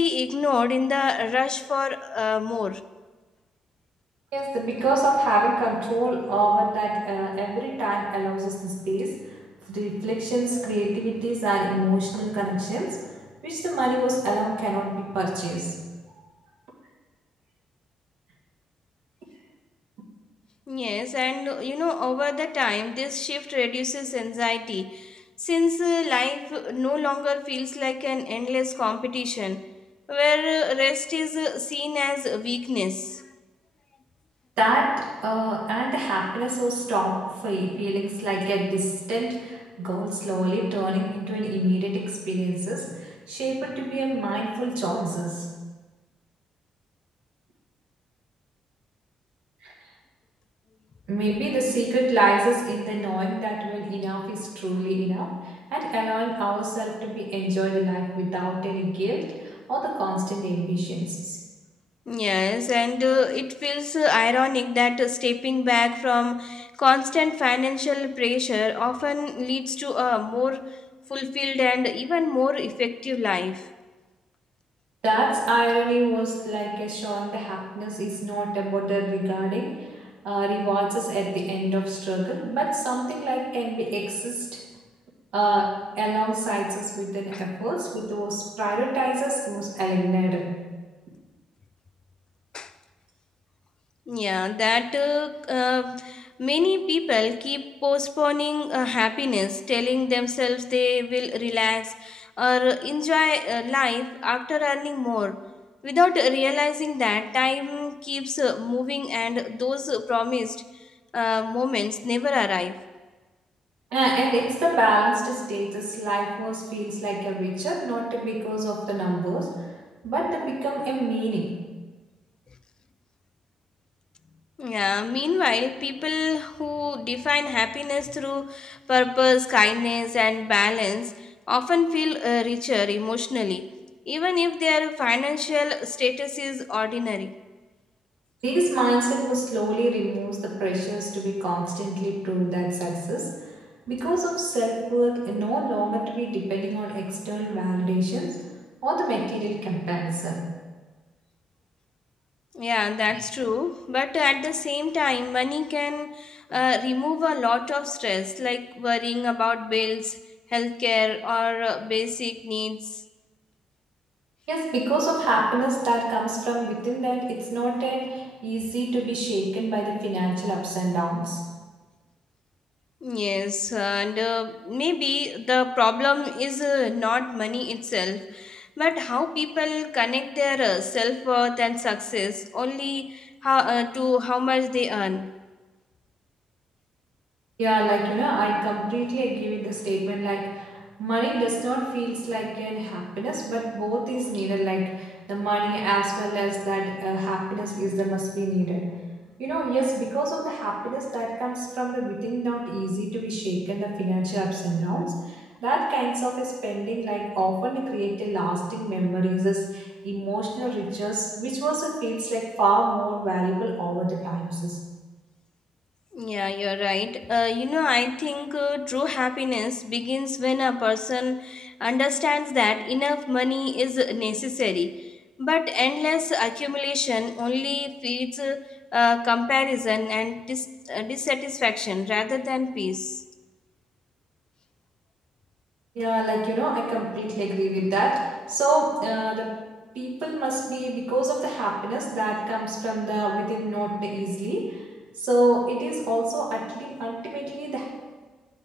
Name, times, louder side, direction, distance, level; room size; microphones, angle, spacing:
voice 1, 0.0-2.8 20.7-29.6 30.1-33.2 62.1-70.8 71.1-73.7 87.3-87.4 92.5-92.7 94.1-105.4 105.8-110.6 111.1-112.8 124.6-133.6 134.1-137.3 152.5-160.2 160.5-162.9 173.0-185.3 216.1-225.1 225.4-228.6 228.9-233.2, left 5 dB, 40° left, 0.3 m, -25 dB
voice 2, 4.3-9.4 9.7-15.8 34.6-45.5 49.6-49.7 51.1-61.4 75.0-84.6 85.3-90.6 113.9-119.7 120.0-121.6 138.4-148.4 148.8-150.5 153.1-153.2 164.5-171.4 187.6-198.9 199.4-214.8 236.0-239.5 240.0-244.8 245.2-247.8, right 1 dB, 85° right, 1.8 m, -26 dB
11.5 x 5.3 x 3.6 m
cardioid pair, 105°, 2 cm